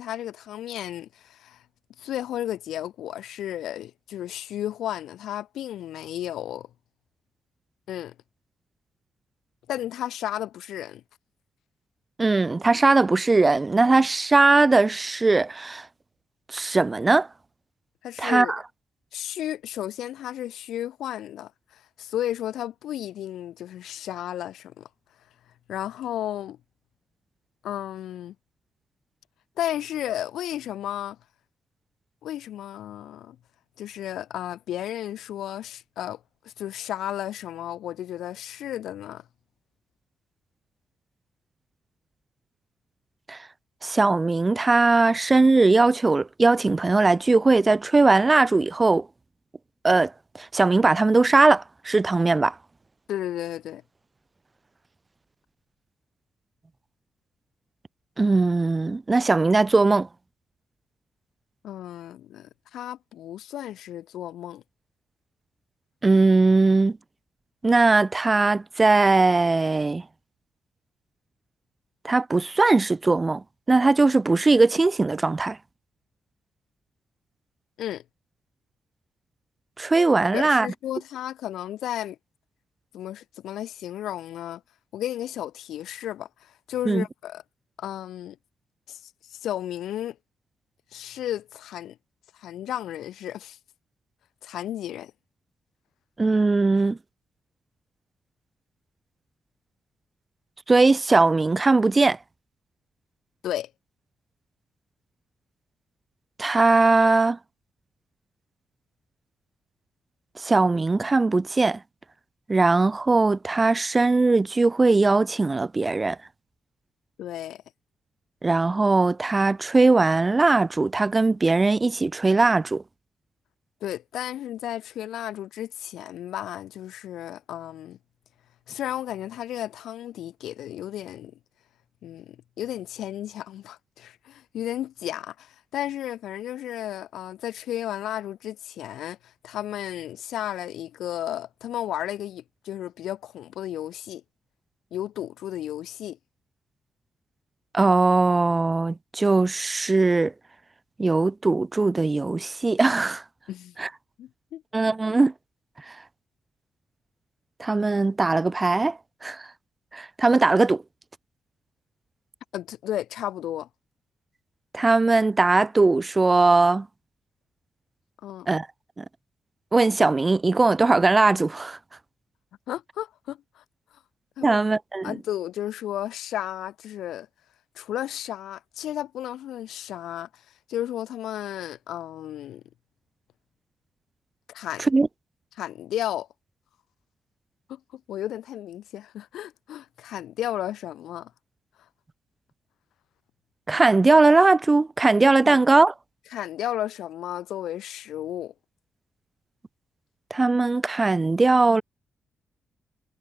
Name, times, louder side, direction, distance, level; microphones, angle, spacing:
voice 1, 0.0-1.6 2.0-6.7 7.9-8.1 9.7-11.0 18.0-18.5 19.1-24.9 25.7-26.6 27.6-28.3 29.6-31.2 32.2-33.4 33.8-39.2 53.1-53.8 61.6-64.6 77.8-78.0 80.3-82.2 82.9-84.6 84.9-87.4 87.8-88.4 88.9-89.0 89.3-90.2 90.9-92.0 92.4-93.6 94.4-95.1 103.4-103.7 117.2-117.6 123.8-128.0 128.7-131.3 132.0-144.2 144.9-146.2 153.5-153.7 154.2-154.6 162.5-163.7 168.2-168.5 172.7-173.6 174.4-174.6 175.0-177.3 177.8-180.4 180.7-182.6 184.5-184.9 185.6-186.3 187.7-191.3 195.4-195.6 196.3-198.5, left 12 dB, 90° left, 2.6 m, -33 dB
voice 2, 12.2-15.8 16.5-17.3 18.2-18.6 43.3-43.4 43.8-49.1 49.8-50.1 50.4-52.5 58.2-60.1 66.0-67.0 67.6-70.0 72.0-75.6 79.8-80.7 86.8-87.0 96.2-97.0 100.7-102.2 106.4-107.4 110.4-111.8 112.5-116.2 118.4-122.8 147.7-150.3 151.0-153.2 153.8-153.9 154.7-155.3 157.6-159.4 159.9-160.8 164.7-166.9 168.5-168.7 169.0-169.1 169.7-171.8 174.4-175.1 184.8-185.1 193.7-195.9 200.3-201.8, right 3 dB, 25° right, 1.5 m, -20 dB
cardioid pair, 110°, 0 cm